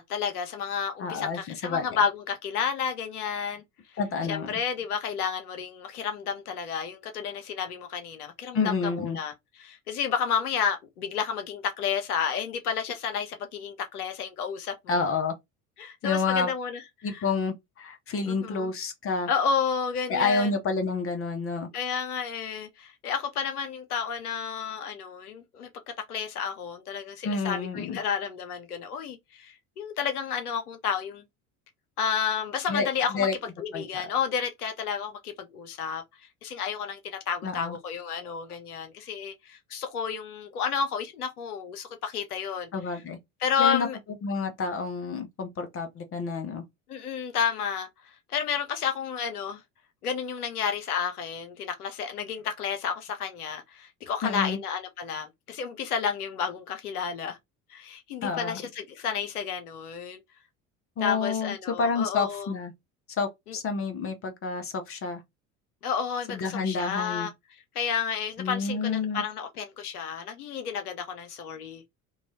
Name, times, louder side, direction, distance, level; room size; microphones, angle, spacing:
voice 1, 0.0-3.6 4.2-15.1 15.8-17.2 18.2-18.7 19.3-20.5 21.7-25.7 26.1-31.2 32.0-33.3 33.6-36.0 36.4-42.7 43.4-44.0 46.9-49.6 50.0-57.4 57.7-60.2 61.0-62.5 65.8-71.8, left 7 dB, 85° left, 0.6 m, -31 dB
voice 2, 1.0-1.9 4.0-4.5 8.5-9.2 14.9-15.3 16.0-16.5 17.0-19.3 20.1-21.7 27.2-28.0 32.7-33.3 33.7-34.0 37.4-37.8 42.7-43.2 43.6-43.9 44.2-46.6 54.2-54.6 58.2-58.6 61.0-62.7 63.2-65.2 66.3-67.3 68.4-69.2, left 4 dB, 30° left, 0.6 m, -29 dB
3.0 x 2.2 x 2.6 m
hypercardioid pair, 65°, 44 cm